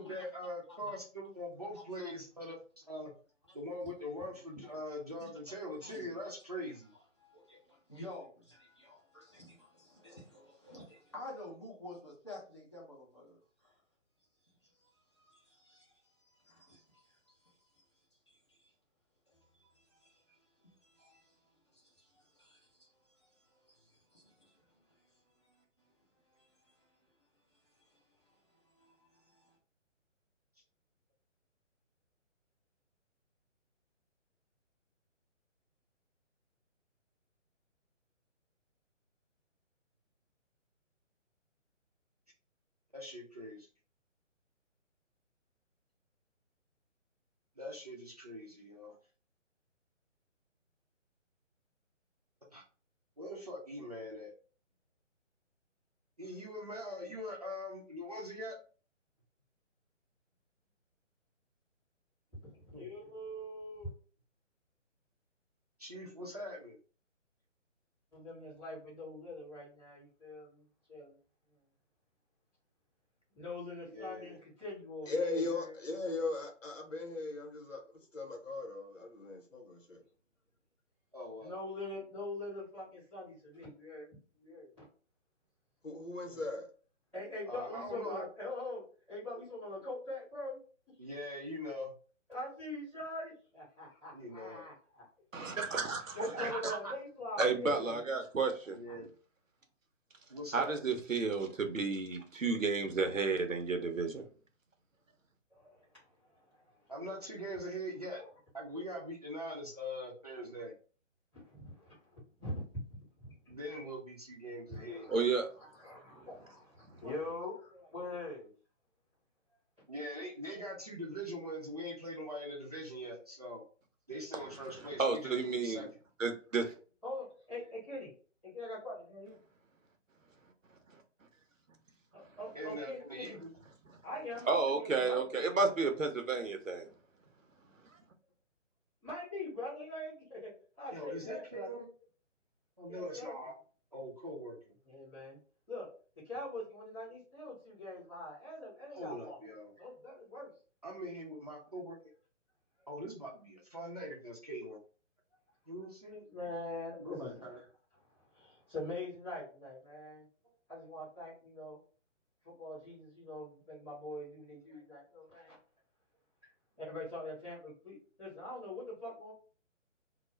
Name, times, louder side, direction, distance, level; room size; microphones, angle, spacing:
voice 1, 0.0-3.1 3.5-6.9 42.9-43.7 47.6-49.0 52.5-52.6 53.2-54.3 56.2-58.6 62.7-62.9 65.8-66.8 73.9-74.4 81.1-81.7 87.5-88.2 91.0-91.9 94.1-94.6 96.2-96.9 98.7-99.1 100.3-100.7 106.9-108.2 108.5-110.7 113.5-115.1 119.9-123.6 124.1-125.9 132.5-133.5 140.9-141.9 142.8-143.5 143.9-144.7 148.9-149.7 150.8-152.1 152.9-154.8 155.7-156.2 157.0-157.6 160.4-160.5 164.7-164.8, equal, 30° right, 0.5 m, -43 dB
voice 2, 0.7-1.0 1.7-1.8 3.8-3.9 4.6-4.7 5.8-6.2 6.7-6.8 7.2-13.7 14.8-14.9 15.2-17.6 18.3-18.7 19.3-21.4 21.7-25.6 26.3-27.0 27.5-29.6, left 1 dB, 25° left, 0.5 m, -53 dB
voice 3, 62.4-63.9 68.1-70.6 70.9-71.1 73.3-75.7 81.4-84.1 84.4-84.9 86.2-86.4 87.1-88.8 89.1-90.6 92.3-95.0 95.4-95.5 96.1-98.1 105.5-105.8 106.5-106.6 108.2-108.3 111.3-113.6 114.7-115.3 115.6-118.5 127.0-128.1 128.4-129.3 132.1-133.3 134.0-135.6 139.0-140.5 140.8-141.8 142.9-143.3 144.9-145.4 145.7-145.9 146.2-149.4 149.8-150.5 156.2-157.5 158.3-160.2 160.7-161.8 162.4-165.6 166.8-169.3, left 1 dB, 5° left, 0.9 m, -43 dB
voice 4, 75.1-77.8 78.1-80.0 85.8-86.7, left 3 dB, 75° left, 1.0 m, -38 dB
voice 5, 95.3-96.7 97.4-98.8 100.5-104.2 115.1-115.5 116.9-117.0 125.0-125.9 126.2-126.7 134.4-136.9, right 4 dB, 90° right, 0.7 m, -32 dB
2.3 x 2.0 x 3.1 m
figure-of-eight pair, 145°, 38 cm